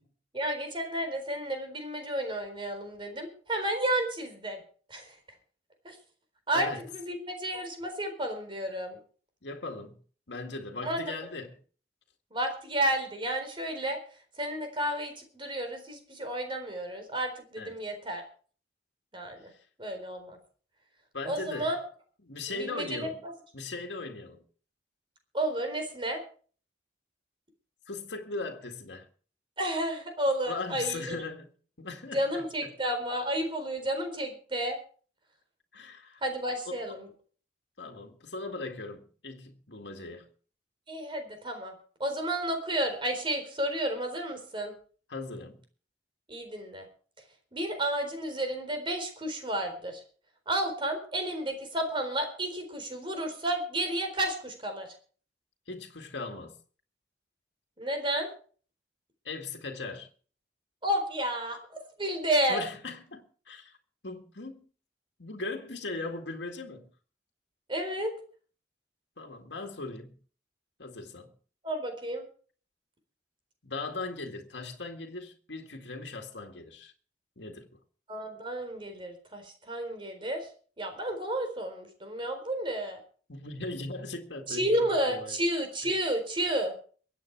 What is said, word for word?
Ya geçenlerde seninle bir bilmece oyunu oynayalım dedim. Hemen yan çizdi. Artık bir Evet. bilmece yarışması yapalım diyorum. Yapalım. Bence de. Vakti Madem geldi. vakti geldi. Yani şöyle seninle kahve içip duruyoruz. Hiçbir şey oynamıyoruz. Artık dedim Evet. yeter. Yani böyle olmaz. O Bence de. zaman Bir şeyle bilmeceler oynayalım. Bir şeyle oynayalım. olur. Nesine? Fıstıklı lattesine. Olur. Var Ay mısın? canım çekti ama. Ayıp oluyor. Canım çekti. Hadi O, başlayalım. tamam. Sana bırakıyorum ilk bulmacayı. İyi hadi tamam. O zaman okuyorum. Ay şey soruyorum. Hazır mısın? Hazırım. İyi dinle. Bir ağacın üzerinde beş kuş vardır. Altan elindeki sapanla iki kuşu vurursa geriye kaç kuş kalır? Hiç kuş kalmaz. Neden? Hepsi kaçar. Of ya! Nasıl bildin? Bu, bu, bu garip bir şey ya. Bu bilmece mi? Evet. Tamam. Ben sorayım. Hazırsan. Sor bakayım. Dağdan gelir, taştan gelir, bir kükremiş aslan gelir. Nedir bu? Dağdan gelir, taştan gelir. Ya ben kolay sormuştum ya. Bu ne? Bu gerçekten Çığ senin çok mı? kolay. Çığ, çığ, çığ.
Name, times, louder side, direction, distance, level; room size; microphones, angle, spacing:
voice 1, 0.3-4.6 4.9-5.1 5.8-6.0 6.5-9.0 10.8-11.0 12.3-14.0 14.4-18.2 19.1-19.5 19.8-20.4 21.2-21.8 22.5-23.1 25.3-26.2 29.6-31.2 32.1-34.8 36.2-37.1 40.9-41.7 42.0-44.7 46.3-46.9 47.5-50.0 50.5-54.9 57.8-58.3 60.8-62.6 67.7-68.1 71.6-72.3 78.1-80.5 80.8-83.0 84.5-86.7, right 1 dB, 30° right, 4.1 m, -31 dB
voice 2, 9.4-10.0 10.3-11.6 17.6-17.8 19.5-19.6 21.1-21.7 22.2-23.2 23.5-24.4 27.9-29.1 30.5-32.4 35.7-36.2 36.6-37.0 37.8-40.3 45.1-45.6 55.7-56.6 59.2-60.1 62.5-63.8 64.0-64.7 65.2-66.9 69.2-70.2 70.8-71.3 73.6-76.9 77.4-77.7 83.3-85.4, left 3 dB, 85° left, 2.1 m, -39 dB
23.0 x 8.8 x 4.7 m
head